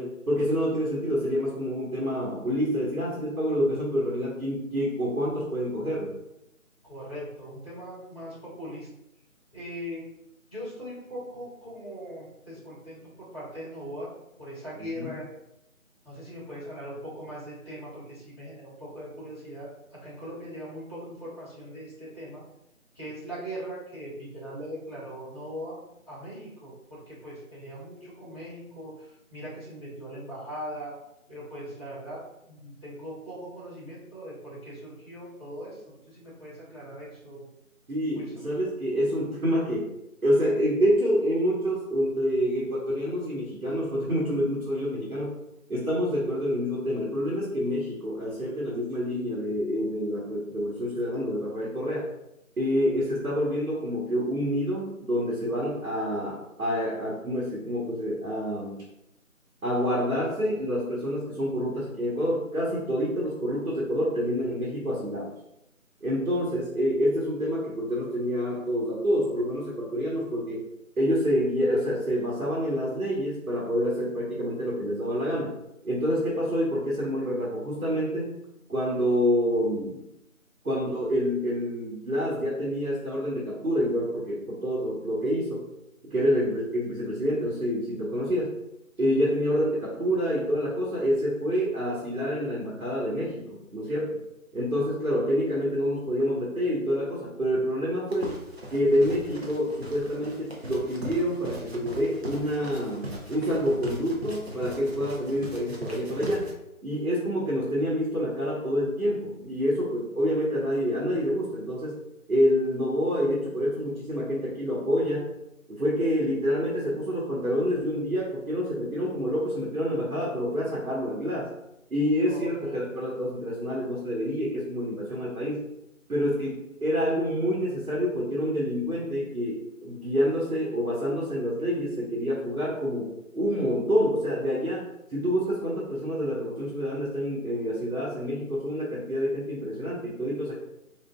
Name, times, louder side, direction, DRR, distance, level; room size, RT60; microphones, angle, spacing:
voice 1, 0.0-6.1 14.8-15.1 37.9-39.9 40.2-45.3 45.7-52.1 52.6-58.8 59.6-65.3 66.0-70.6 71.0-75.5 75.8-78.3 78.7-80.0 80.6-85.6 86.1-88.5 89.0-94.2 94.5-98.3 98.7-106.5 106.8-112.0 112.3-115.3 115.7-121.5 121.9-125.6 126.1-140.5, equal, 80° right, -5 dB, 1.3 m, -27 dB
voice 2, 6.8-8.9 9.5-10.0 10.5-14.1 14.4-15.3 16.0-22.4 22.9-25.8 26.1-30.9 31.3-32.2 32.5-35.8 36.1-37.5 38.1-38.3 89.0-89.2 122.3-122.9, equal, 20° right, -13 dB, 1.1 m, -40 dB
sound 1, 98.1-106.5, right 1 dB, 50° right, 0.7 m, -40 dB
4.4 x 2.5 x 2.3 m, 0.84 s
figure-of-eight pair, 165°, 42 cm